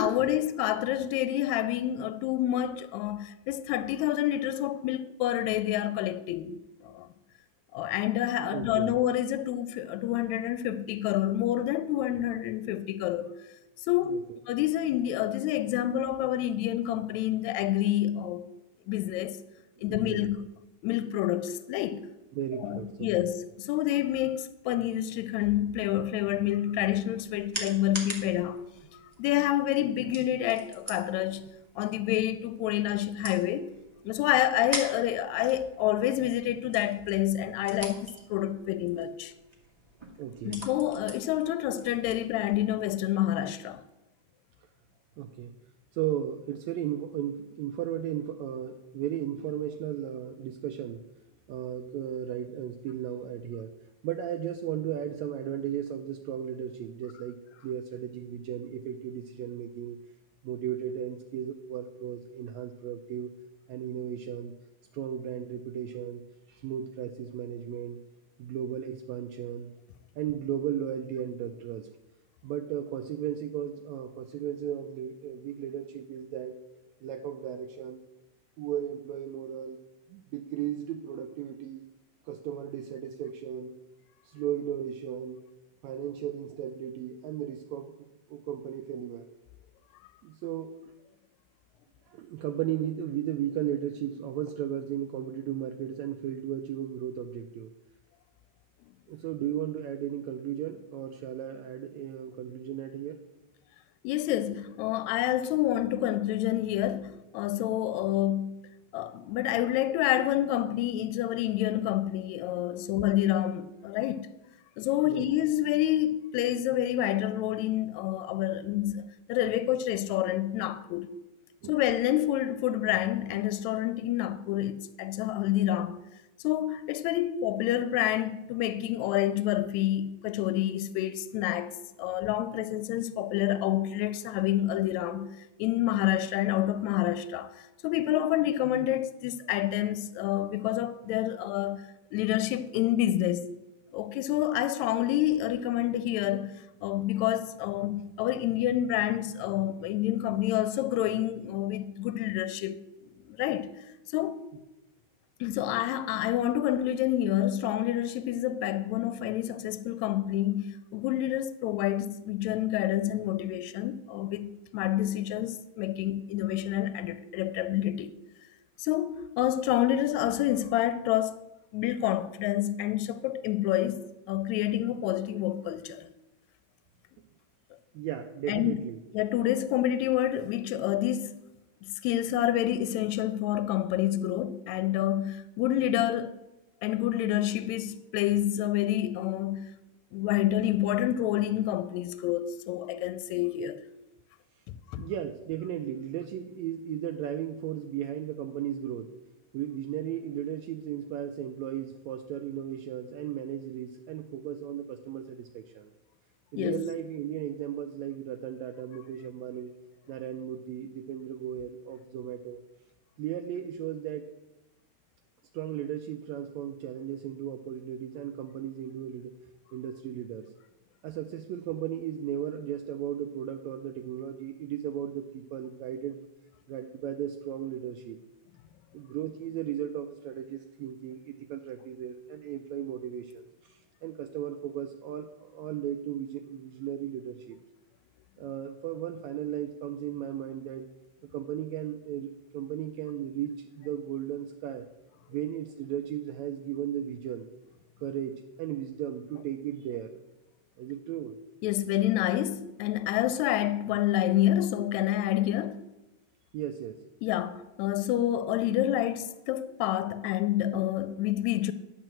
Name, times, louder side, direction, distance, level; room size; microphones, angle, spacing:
voice 1, 0.0-7.1 7.7-13.3 13.9-18.5 18.9-19.4 19.8-20.4 20.8-22.1 22.6-28.7 29.2-31.5 31.8-33.7 34.0-39.3 40.4-43.8 104.0-108.6 108.9-114.3 114.8-121.2 121.7-126.0 126.4-131.7 132.0-143.5 143.9-152.8 153.1-153.7 154.1-154.4 155.4-168.1 168.8-171.4 171.7-176.1 178.5-178.8 179.1-181.4 181.8-186.4 186.8-189.7 190.1-193.8 194.9-195.0 206.6-206.8 251.6-255.8 257.2-261.7, left 13 dB, 80° left, 1.8 m, -28 dB
voice 2, 8.5-9.0 14.1-14.2 19.9-20.3 22.3-23.3 40.2-40.7 45.2-45.5 45.9-51.0 51.5-53.7 54.0-60.0 60.4-63.3 63.7-64.5 64.9-66.2 66.5-68.0 68.4-69.7 70.2-71.9 72.4-76.6 77.0-78.0 78.6-79.8 80.1-81.8 82.3-83.8 84.2-85.4 85.8-89.3 90.2-90.9 92.1-97.7 99.1-103.2 112.9-113.1 115.1-115.3 121.6-121.7 177.9-179.0 195.0-199.1 199.5-205.9 206.5-209.7 210.1-212.6 213.2-214.3 215.5-219.4 219.7-220.5 221.0-226.3 226.7-228.2 228.9-237.6 238.4-240.9 241.3-244.9 245.3-247.5 248.0-250.1 250.8-251.4 256.5-257.0, right 10 dB, 80° right, 1.7 m, -35 dB
sound 1, 26.7-43.1, right 1 dB, 15° right, 0.9 m, -44 dB
11.0 x 4.5 x 7.5 m
omnidirectional pair, 3.5 m